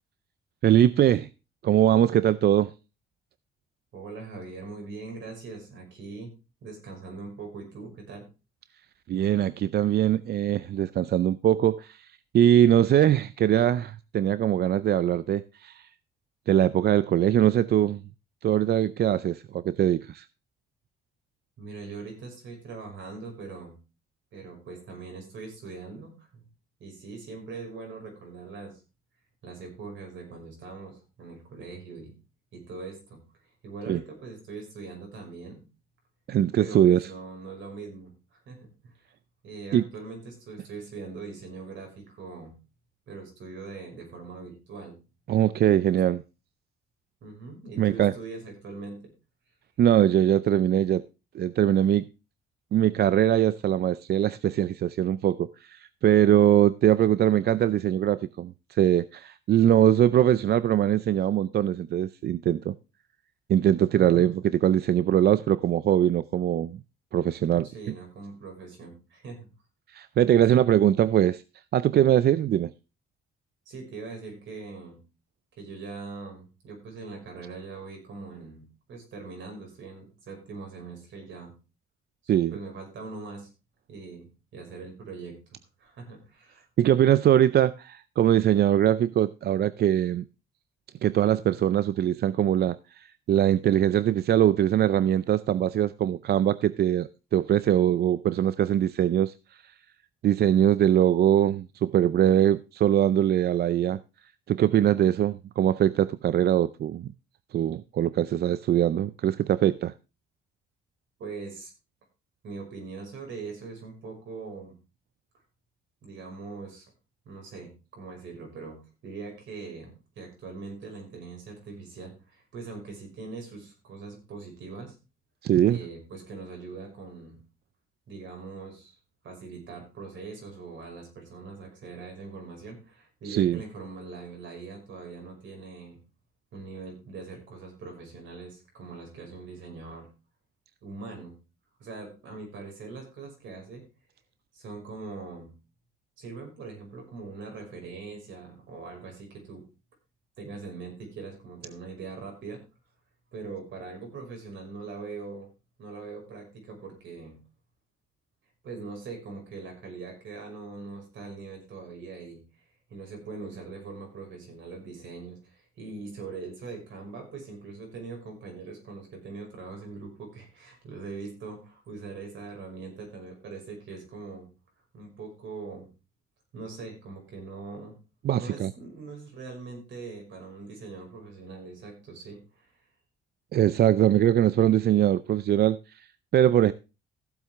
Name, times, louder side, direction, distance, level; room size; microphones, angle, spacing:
voice 1, 0.6-1.3 1.6-2.7 9.1-12.1 12.3-15.9 16.5-18.0 18.4-20.3 33.9-34.0 36.3-37.1 39.7-39.8 45.3-46.2 47.8-48.1 49.8-51.0 51.3-52.1 52.7-62.8 63.5-66.8 67.1-67.7 69.9-71.4 71.7-72.7 82.3-82.5 86.8-90.3 91.0-99.3 100.2-104.0 104.5-107.1 107.5-109.9 125.4-125.8 133.3-133.6 178.2-178.7 183.5-186.1 186.3-186.7, right 11 dB, 55° right, 0.4 m, -22 dB
voice 2, 3.9-6.3 6.6-8.2 21.6-23.7 24.3-26.4 26.8-28.8 29.4-32.1 32.5-33.2 33.6-35.6 36.6-39.1 39.4-42.5 43.1-45.0 45.9-46.0 47.2-49.0 64.0-64.3 67.6-69.5 70.4-70.7 73.7-75.0 75.6-81.5 82.2-83.5 83.9-85.4 85.8-86.7 111.2-111.7 112.4-114.7 116.0-116.9 117.3-124.9 125.7-127.4 128.1-129.0 129.2-136.0 136.5-140.1 140.8-141.3 141.8-143.8 144.5-145.5 146.2-149.6 150.4-152.6 153.3-155.5 155.8-157.4 158.6-162.4 162.9-174.5 174.9-175.9 176.5-178.0 178.4-182.7, right 4 dB, 75° right, 5.7 m, -41 dB
15.0 x 7.8 x 3.6 m
cardioid pair, 90°, 20 cm